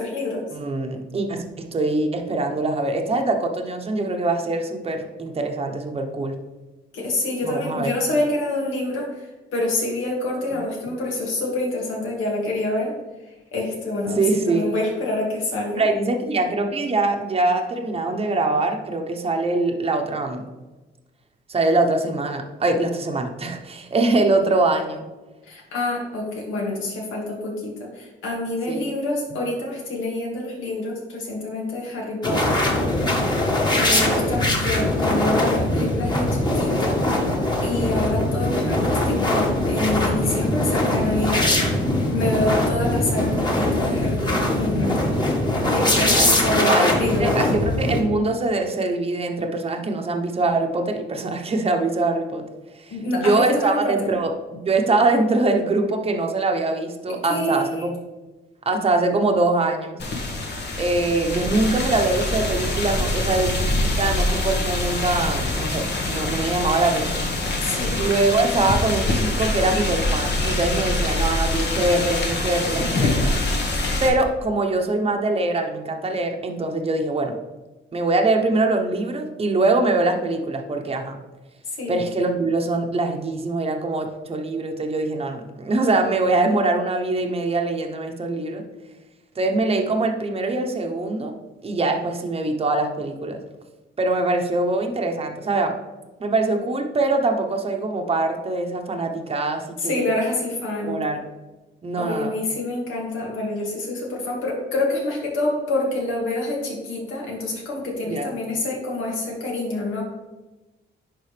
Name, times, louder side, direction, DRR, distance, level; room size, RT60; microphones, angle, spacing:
voice 1, 0.0-0.5 6.9-13.0 13.3-15.9 25.4-32.6 33.7-41.5 42.1-45.1 45.7-47.4 52.9-54.1 57.1-57.9 67.6-68.0 81.8-82.0 99.8-101.0 102.0-110.0, left 2 dB, 85° left, -2 dB, 2.1 m, -27 dB
voice 2, 0.5-6.4 7.4-7.9 14.2-14.7 15.8-20.4 21.5-25.0 28.7-28.8 33.9-34.7 46.1-52.5 52.9-57.9 58.7-60.0 60.8-67.3 68.0-73.3 74.0-77.3 77.9-81.2 81.9-88.7 89.4-91.3 91.6-93.4 94.0-95.8 96.2-100.1 100.8-101.2 101.8-102.3 108.0-108.3, right 2 dB, 30° right, 3 dB, 0.9 m, -23 dB
sound 1, 32.2-48.0, left 1 dB, 20° left, 1.5 m, -21 dB
sound 2, 60.0-74.1, left 2 dB, 60° left, 1.6 m, -24 dB
10.5 x 3.8 x 3.3 m, 1.1 s
cardioid pair, 90°, 20 cm